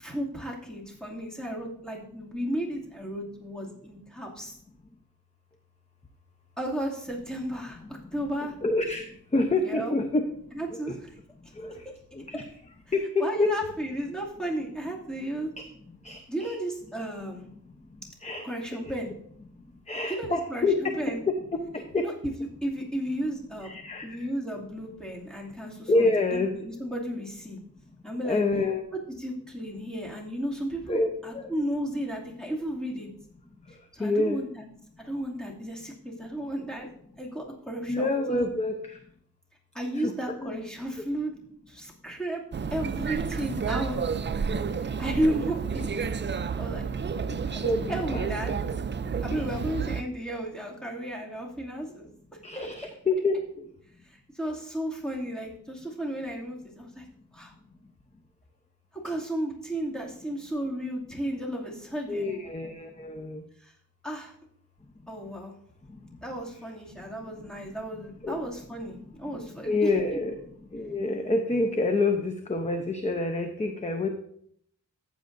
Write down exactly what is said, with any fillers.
full package for me. So I wrote, like, we made it, I wrote was in caps. August, September, October, you know, I had to. Why are you laughing? It's not funny. I had to use. Do you know this um correction pen? Do you know this correction pen? You know, if you if you if you use um if you use a blue pen and cancel something, Yes. then somebody will see. I'm like, oh, Uh, what did you clean here? And you know, some people are too nosy that they can even read it. So I don't yeah. want that. I don't want that. It's a secret. I don't want that. I got a correction Never fluid. that. I use that correction fluid to scrape everything out. I remove it. I was like, tell me that. I mean, we're going to end the year with our career and our finances. It was so funny. Like, it was so funny when I removed it. I was like, wow, how can something that seems so real change all of a sudden? Yeah. Ah, oh wow. That was funny, Sha. That was nice. That was that was funny. That was funny. Yeah. Yeah. I think I love this conversation, and I think I want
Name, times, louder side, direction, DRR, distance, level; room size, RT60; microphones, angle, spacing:
voice 1, 0.0-4.6 6.6-8.5 9.6-10.0 10.5-11.2 11.6-11.8 13.2-15.5 16.3-17.5 18.4-19.1 20.1-21.2 22.0-23.7 24.0-27.6 28.0-28.4 29.2-33.1 33.9-34.6 35.0-36.9 37.2-38.5 39.7-41.3 41.7-42.4 42.7-44.0 44.8-45.9 46.6-46.8 47.9-48.5 49.2-52.1 52.5-52.7 54.0-57.0 57.3-57.5 59.0-62.3 63.6-63.7 64.0-64.3 65.1-65.5 66.2-70.2, right 1 dB, ahead, -3 dB, 2.4 m, -33 dB
voice 2, 8.6-9.0 9.3-10.2 10.9-11.0 11.6-11.7 12.2-12.4 12.9-13.5 16.0-16.6 18.2-18.5 19.9-21.0 21.3-21.4 21.7-22.1 23.6-24.1 25.9-26.5 28.2-28.8 30.9-31.5 34.0-34.4 37.9-39.0 39.9-40.1 40.4-40.5 47.2-48.3 49.3-49.5 52.4-53.4 62.1-63.4 68.2-68.4 69.6-70.3 70.7-74.1, left 2 dB, 20° left, 5 dB, 0.8 m, -27 dB
sound 1, 42.5-50.0, right 6 dB, 35° right, 0.5 m, -30 dB
14.5 x 7.9 x 2.6 m, 0.67 s
wide cardioid pair, 100°, 33 cm